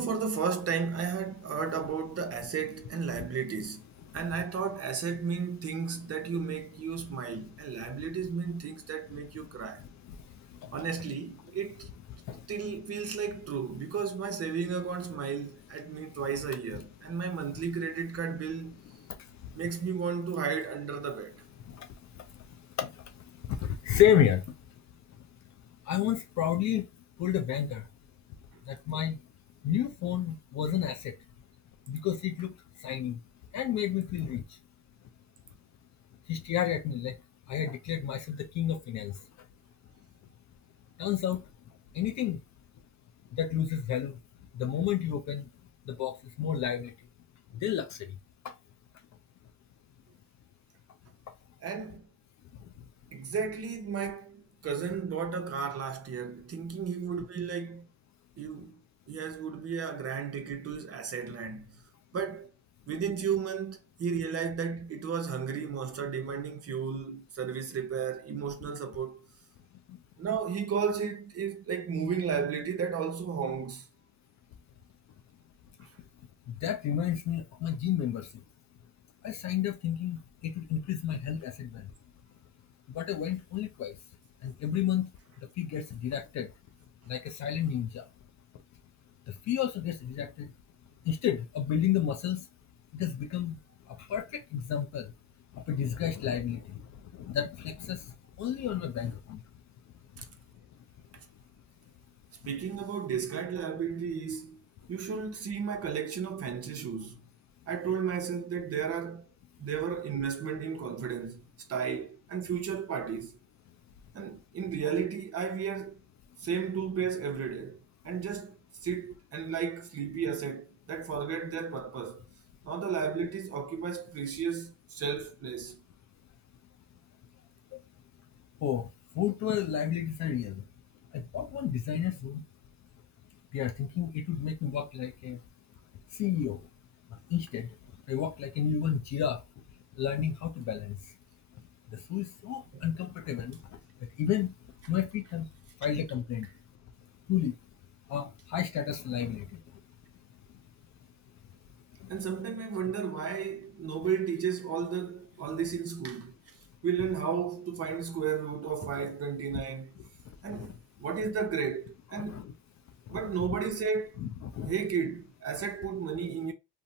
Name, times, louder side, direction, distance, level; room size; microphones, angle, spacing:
voice 1, 0.0-3.8 4.1-9.8 10.7-11.9 12.5-18.8 19.5-21.4 51.6-52.1 53.1-57.9 58.4-58.7 59.1-61.7 62.1-62.5 62.9-69.2 70.2-73.8 100.2-100.3 102.5-104.6 104.9-107.2 107.7-109.3 109.6-111.4 111.7-113.4 114.1-116.0 116.4-117.8 118.0-122.2 122.6-125.8 142.7-142.8 152.1-156.3 156.8-159.9 160.4-160.7 161.0-162.4 163.1-164.1 164.6-166.5, right 6 dB, 35° right, 0.7 m, -33 dB
voice 2, 23.8-24.4 25.9-26.9 27.2-27.8 28.7-29.2 29.6-31.0 31.9-32.5 32.8-33.2 33.5-34.4 36.3-37.1 37.5-39.1 41.0-41.4 42.0-42.4 43.4-44.1 44.6-45.4 46.0-46.9 47.6-47.9 76.6-78.3 79.2-80.2 80.4-81.7 83.0-83.9 84.4-85.1 85.6-86.5 87.1-88.0 89.5-90.5 91.1-92.4 92.9-93.6 94.1-94.2 94.5-95.0 95.7-96.6 97.2-98.0 98.4-99.4 128.6-128.8 129.2-130.6 131.3-132.4 133.5-135.4 136.2-136.6 137.3-137.7 138.1-139.4 140.0-141.0 142.1-143.6 144.2-144.5 144.9-145.5 145.8-146.5 147.3-147.5 148.1-149.4 160.5-160.7 162.3-162.5 163.1-163.2 164.2-164.7, left 10 dB, 40° left, 0.4 m, -30 dB
2.6 x 2.2 x 2.6 m
supercardioid pair, 75°, 44 cm